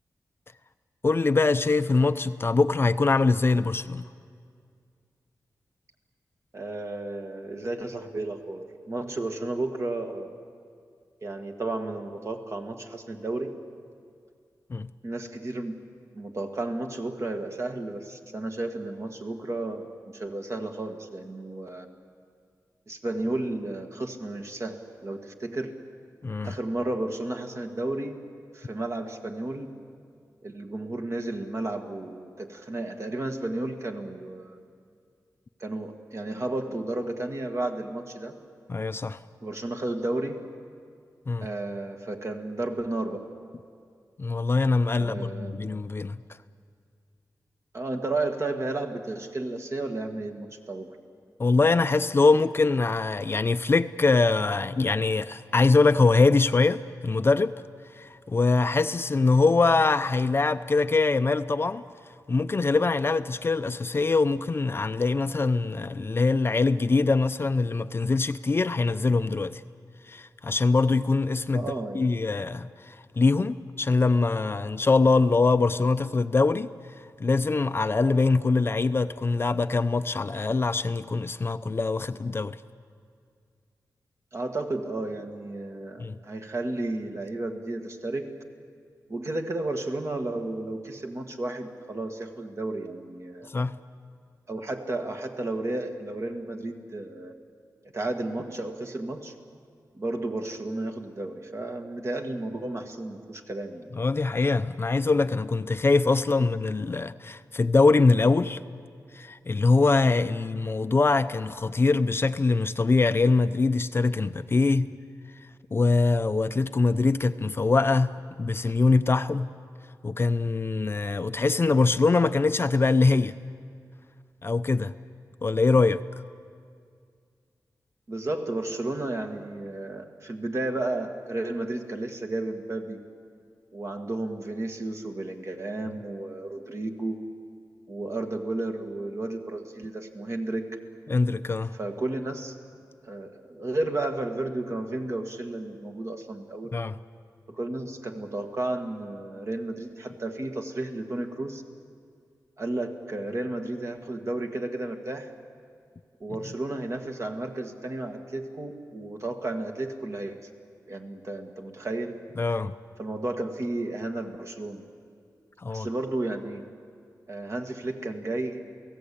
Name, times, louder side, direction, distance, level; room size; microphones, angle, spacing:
voice 1, 1.0-4.0 14.7-14.9 26.2-26.5 38.7-39.2 41.3-41.5 44.2-46.2 51.4-57.5 58.0-61.8 62.3-69.6 70.1-71.6 71.9-76.7 77.2-82.6 86.0-86.2 93.5-93.8 104.0-108.6 109.1-115.0 115.7-119.5 120.0-123.4 124.4-124.9 125.4-126.0 141.1-141.7 146.7-147.0 162.4-162.7 165.6-165.9, left 3 dB, 35° left, 0.5 m, -23 dB
voice 2, 6.5-10.3 11.2-13.5 15.0-15.8 16.1-21.9 22.9-25.7 26.4-28.2 28.5-29.7 30.4-34.6 35.6-38.3 39.4-40.4 41.4-43.2 45.0-45.8 47.7-51.0 71.5-72.1 84.3-88.4 89.1-93.5 94.5-97.3 97.9-99.3 99.9-103.9 106.4-106.5 128.1-133.0 133.7-137.2 137.9-140.7 141.8-142.6 143.0-146.7 147.5-151.6 152.6-155.3 156.2-160.5 160.9-162.2 162.5-162.6 163.0-164.8 165.7-166.6 167.3-168.6, right 2 dB, 45° right, 1.9 m, -33 dB
28.5 x 18.0 x 8.6 m
wide cardioid pair, 135°, 7 cm